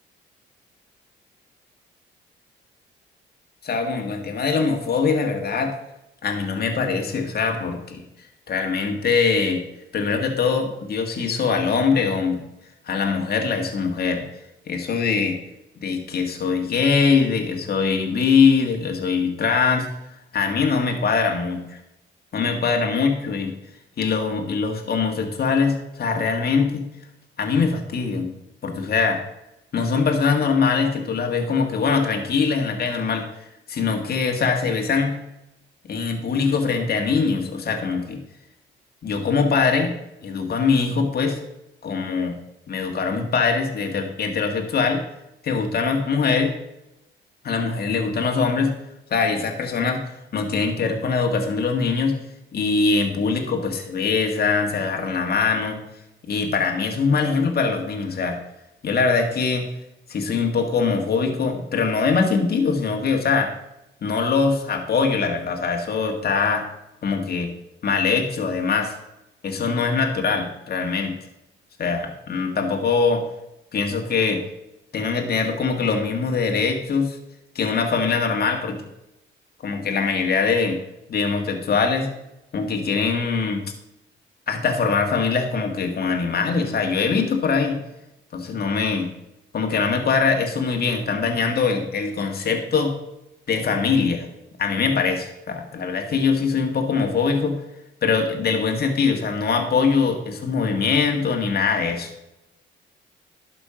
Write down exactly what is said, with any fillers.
O sea, con el tema de la homofobia, la verdad, a mí no me parece, o sea, porque realmente, primero que todo, Dios hizo al hombre hombre, a la mujer la hizo mujer. Eso de, de que soy gay, de que soy bi, de que soy trans, a mí no me cuadra mucho, no me cuadra mucho. Y, y, lo- y los homosexuales, o sea, realmente, a mí me fastidian, porque, o sea, no son personas normales que tú las ves como que, bueno, tranquilas en la calle normal, sino que, o sea, se besan en público frente a niños, o sea, como que yo como padre educo a mi hijo, pues, como me educaron mis padres de heter- heterosexual, te gustan las mujeres, a las mujeres les gustan los hombres, o sea, y esas personas no tienen que ver con la educación de los niños y en público pues se besan, se agarran la mano y para mí es un mal ejemplo para los niños, o sea, yo la verdad es que sí soy un poco homofóbico, pero no de mal sentido, sino que, o sea, no los apoyo, la verdad, o sea, eso está como que mal hecho, además, eso no es natural, realmente, o sea, mm, tampoco pienso que tengan que tener como que los mismos derechos que en una familia normal, porque como que la mayoría de, de homosexuales como que quieren hasta formar familias como que con animales, o sea, yo he visto por ahí, entonces no me, como que no me cuadra eso muy bien, están dañando el, el concepto de familia, a mí me parece, o sea, la verdad es que yo sí soy un poco homofóbico, pero del buen sentido, o sea, no apoyo esos movimientos ni nada de eso.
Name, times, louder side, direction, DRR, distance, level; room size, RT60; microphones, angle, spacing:
voice 1, 3.6-5.7 6.2-8.0 8.5-9.6 9.9-12.4 12.9-14.2 14.7-15.4 15.8-19.9 20.3-21.8 22.3-23.5 24.0-26.9 27.4-28.3 28.6-29.2 29.7-33.2 33.7-35.2 35.9-38.2 39.0-39.9 40.2-41.4 41.8-42.3 42.7-45.0 45.4-46.5 47.4-48.7 49.1-52.2 52.5-55.8 56.3-58.4 58.8-59.7 60.1-63.5 64.0-66.7 67.0-67.5 67.8-69.0 69.4-71.1 71.8-73.2 73.7-74.4 74.9-77.2 77.6-78.8 79.6-80.8 81.1-82.1 82.5-83.6 84.5-87.8 88.3-89.1 89.5-93.0 93.5-94.3 94.6-97.6 98.0-102.1, left 5 dB, 50° left, 3 dB, 1.9 m, -22 dB
11.5 x 6.0 x 5.0 m, 0.88 s
cardioid pair, 90°, 20 cm